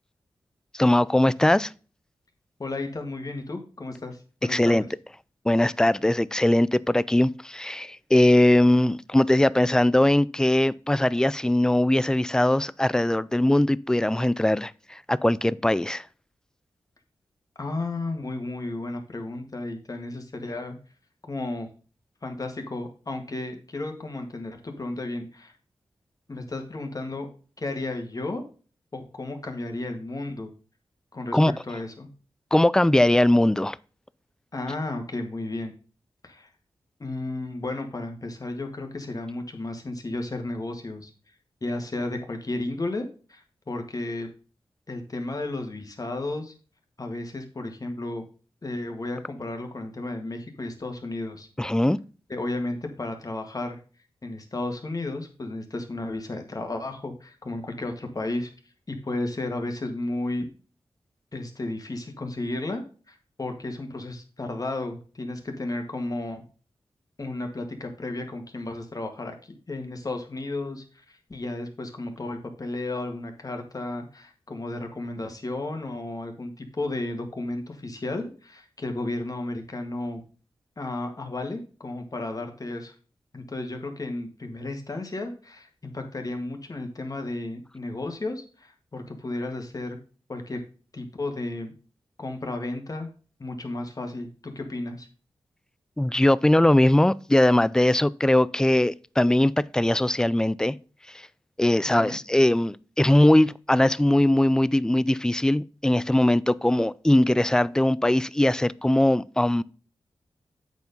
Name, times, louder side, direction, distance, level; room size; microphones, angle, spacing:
voice 1, 0.7-1.7 4.5-4.8 5.4-16.1 31.3-31.5 32.5-33.8 51.6-52.0 96.0-100.8 101.1-101.3 101.6-109.6, left 1 dB, 5° left, 0.3 m, -21 dB
voice 2, 2.6-4.9 17.6-20.8 21.2-21.7 22.2-25.5 26.3-27.3 27.6-28.4 28.9-30.5 31.1-31.4 31.6-32.1 34.5-35.7 36.2-36.5 37.0-41.1 41.6-44.3 44.9-46.5 47.0-48.2 48.6-51.5 52.3-53.8 54.2-58.5 58.9-60.5 61.3-66.4 67.2-80.2 80.8-82.9 83.3-90.0 90.3-90.6 90.9-91.7 92.2-93.1 93.4-95.1 101.9-102.2, left 2 dB, 40° left, 1.8 m, -33 dB
8.1 x 4.6 x 5.3 m
cardioid pair, 60°, 10 cm